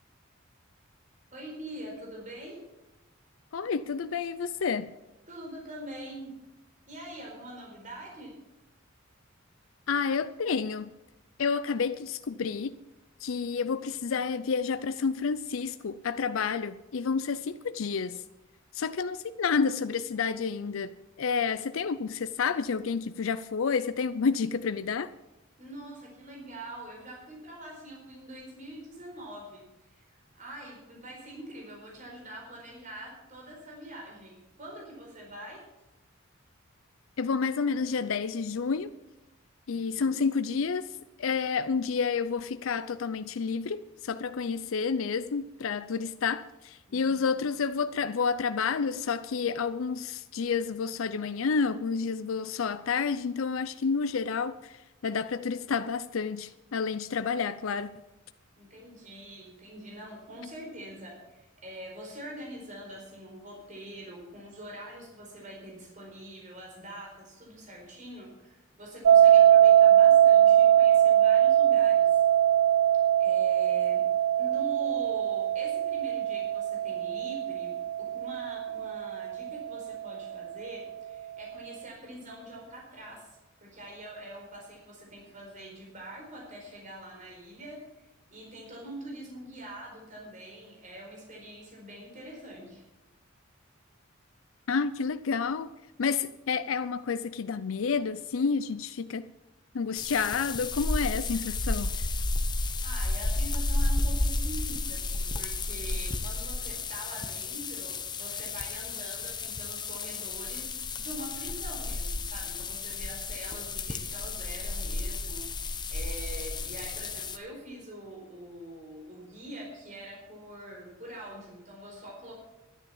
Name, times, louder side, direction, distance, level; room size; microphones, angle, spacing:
voice 1, 1.3-2.6 5.3-6.3 6.9-8.3 25.6-29.6 29.9-30.0 30.4-35.6 39.7-40.0 46.9-47.3 58.6-72.1 73.2-74.0 74.4-92.8 102.8-122.3, right 1 dB, 40° right, 4.4 m, -44 dB
voice 2, 3.5-4.9 9.9-10.9 11.4-12.8 13.2-18.2 18.7-20.9 21.2-25.1 37.2-38.9 39.7-57.9 94.7-95.7 96.0-99.2 99.7-102.1, left 5 dB, 80° left, 0.5 m, -30 dB
sound 1, 69.1-80.0, right 11 dB, 65° right, 0.3 m, -21 dB
sound 2, 99.9-117.4, left 2 dB, 20° left, 0.9 m, -32 dB
11.5 x 10.5 x 7.1 m
head